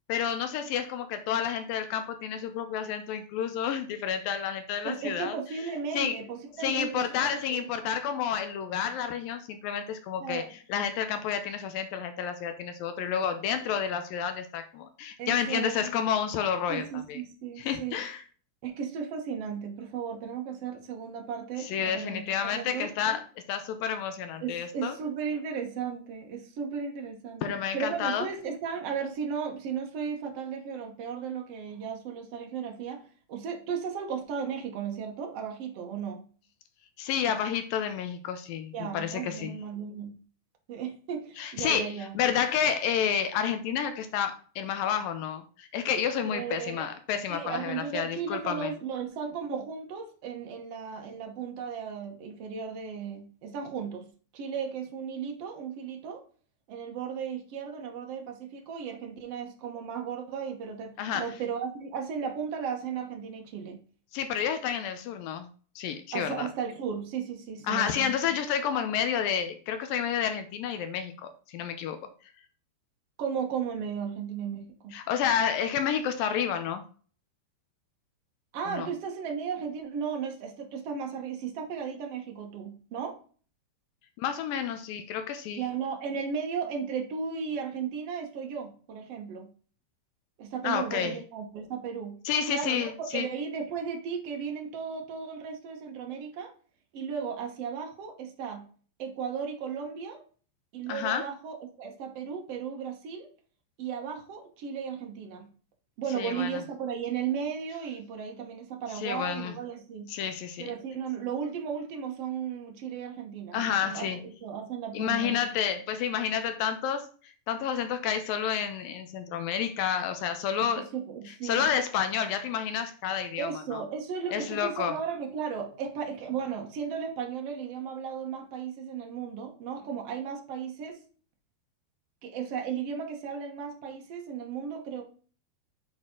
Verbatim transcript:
Pero no sé si es como que toda la gente del campo tiene su propio acento, incluso diferente a la gente de la pues ciudad. Es que posiblemente, sin, posiblemente. Sin importar, sin importar como el lugar, la región, simplemente es como que sí. La gente del campo ya tiene su acento, la gente de la ciudad tiene su otro, y luego dentro de la ciudad está como, es ya me que, entiendes, es como un solo rollo sí, también. Sí, sí, sí. Es que esto es fascinante, por favor, tenemos que hacer segunda parte. Sí, eh, definitivamente que está está súper emocionante es, esto. Es súper interesante, es súper interesante. Pero me ha encantado. Pero ustedes están, a ver, si no, si no soy fatal de geografía, peor de lo que ya suelo estar en geografía, usted, tú estás al costado de México, ¿no es cierto? Abajito, ¿o no? Sí, abajito de México, sí, ya, me parece no, que sí. No, no, no. Sí, sí, ya, ya. ¿Verdad que eh, Argentina es el que está el más abajo, no? Es que yo soy muy eh, pésima, pésima sí, con la geografía, discúlpame. Los, los están como juntos en, en, la, en la punta de, inferior de... Están juntos. Chile, que es un hilito, un filito, en el borde izquierdo, en el borde del Pacífico, y Argentina es como más gorda, y, pero, te, no, pero hacen, hacen la punta, la hacen Argentina y Chile. Sí, pero ellos están en el sur, ¿no? Sí, sí, hasta, ¿verdad? Hasta el sur, sí, sí, sí. sí Ajá, sí, entonces yo estoy como en medio de... Creo que estoy en medio de Argentina y de México, si no me equivoco. ¿Cómo, cómo en medio de Argentina y México? O sea, es que México está arriba, ¿no? Ah, no. Tú estás en el medio de Argentina. No, no, tú estás más arriba. Si estás pegadita a México tú, ¿no? Más o menos, sí, creo que sí. Ya, no, en el medio, entre tú y Argentina, estoy yo, por ejemplo. Está Perú, ah, ok. Está Perú. Sí, sí, claro, sí. sí. De ahí, después de ti, que vienen todo, todo el resto de Centroamérica, y luego hacia abajo está Ecuador y Colombia, y luego Ajá. abajo está, está Perú, Perú, Brasil, y abajo Chile y Argentina. Bueno, sí, Bolivia bueno. está por ahí en el medio, y por ahí también está Paraguay. Sí, bueno. Así. Sí, sí, sí. Pero sí, no, lo último, último son Chile y Argentina. Ajá, sí. Hacen la imagínate, pues imagínate tantos, tantos acentos que hay solo en, en Centroamérica, o sea, solo, sí, sí. solo de español, ya te imaginas cada idioma, eso, ¿no? Eso es lo que es loco. Ahora que, claro, es que, bueno, siendo el español el idioma hablado en más países en el mundo, ¿no? Es como hay más países, que, o sea, el idioma que se habla en más países en el mundo, creo,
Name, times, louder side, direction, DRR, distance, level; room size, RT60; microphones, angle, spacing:
voice 1, 0.1-5.4 5.9-6.2 6.6-17.2 17.6-18.2 21.6-23.2 23.5-25.0 27.4-28.3 37.0-39.6 41.4-48.7 61.0-61.2 64.1-65.5 65.8-66.5 67.7-72.0 74.9-76.8 78.7-78.9 84.2-85.7 90.6-91.2 92.3-93.3 100.9-101.3 106.2-106.6 108.9-109.5 110.1-110.7 113.5-114.2 114.9-120.9 121.3-123.8 124.3-124.9, left 8 dB, 75° left, 8 dB, 2.2 m, -30 dB
voice 2, 4.8-8.0 10.2-10.5 15.2-15.8 16.7-18.0 18.6-22.9 24.4-33.0 33.3-36.2 38.7-40.1 40.7-42.2 46.3-46.9 47.3-54.1 54.3-56.2 56.7-63.8 66.1-68.1 73.2-75.0 78.5-83.2 85.5-89.5 90.4-92.2 92.5-96.5 96.9-98.6 99.0-100.2 100.7-103.3 103.8-105.5 106.0-110.1 110.6-115.3 120.6-121.7 123.4-131.0 132.2-135.0, right 7 dB, 75° right, 2 dB, 1.4 m, -35 dB
8.7 x 4.1 x 3.7 m, 0.40 s
omnidirectional pair, 4.5 m